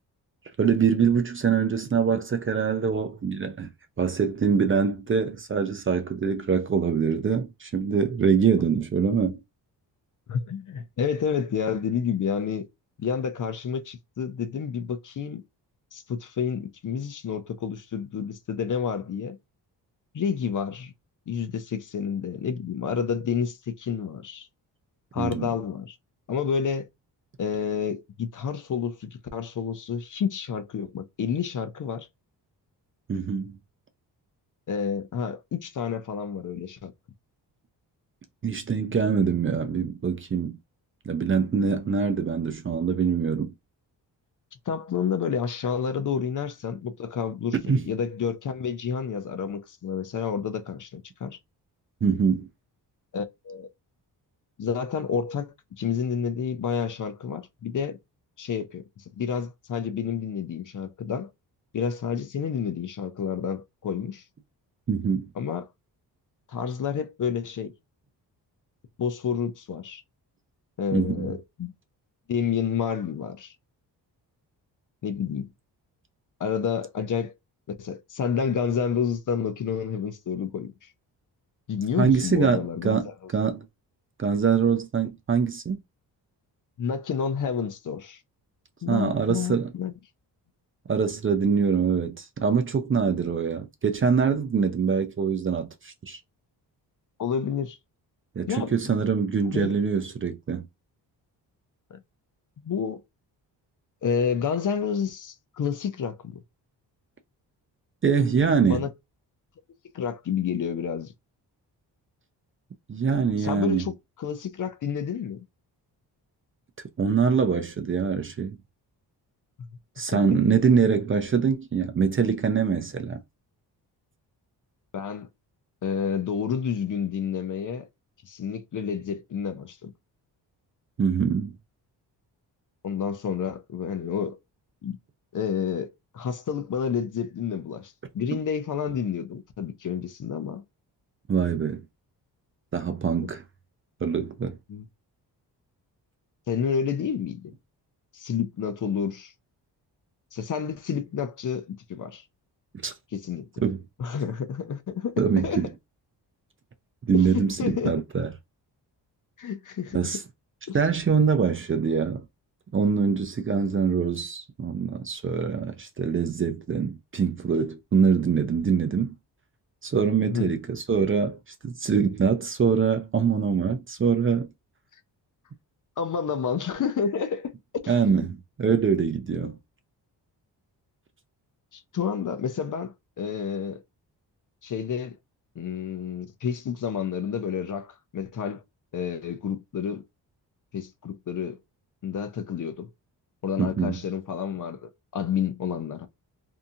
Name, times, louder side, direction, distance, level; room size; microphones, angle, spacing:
voice 1, 0.6-3.7 4.0-9.4 25.2-25.5 33.1-33.5 38.4-40.6 41.1-43.5 47.5-47.9 52.0-52.5 64.9-65.3 70.9-71.3 82.0-83.6 84.2-85.8 88.9-89.7 90.9-96.2 98.4-100.7 108.0-108.9 112.9-113.9 117.0-118.6 120.0-123.2 131.0-131.5 138.3-138.4 141.3-141.8 142.7-143.4 144.0-144.6 152.8-152.9 153.6-153.8 155.2-155.7 157.1-158.3 159.9-160.2 160.7-162.3 162.7-169.1 169.8-171.4 171.6-174.5 177.9-179.6 193.6-194.0, right 6 dB, 30° right, 0.5 m, -24 dB
voice 2, 10.3-12.7 13.0-15.4 15.9-19.4 20.1-20.9 21.3-24.5 25.1-26.0 26.3-26.9 27.4-32.1 34.7-36.9 44.7-47.6 47.9-51.4 53.1-53.7 54.6-58.0 58.4-61.3 61.7-64.2 65.4-65.7 66.5-67.7 69.0-70.0 70.8-71.7 72.3-73.5 75.0-75.5 76.4-77.3 77.8-80.9 81.7-83.1 86.8-88.2 88.8-89.9 97.2-97.8 98.5-98.7 99.5-99.7 101.9-102.0 102.6-103.0 104.0-106.4 108.6-108.9 109.9-111.1 113.4-115.4 120.1-120.4 124.9-125.3 125.8-127.9 128.3-129.9 132.8-134.4 134.8-135.0 135.3-140.6 144.7-144.9 146.5-147.5 148.1-149.3 150.3-152.2 153.1-153.6 154.0-155.6 157.1-158.0 159.4-160.1 160.7-160.8 170.3-170.5 176.0-177.5 177.8-178.1 181.7-183.8 184.6-185.2 185.6-188.6 188.9-190.0 190.7-191.6 192.0-192.9 193.4-196.1, left 7 dB, 45° left, 0.6 m, -29 dB
2.8 x 2.2 x 2.7 m
cardioid pair, 70°, 43 cm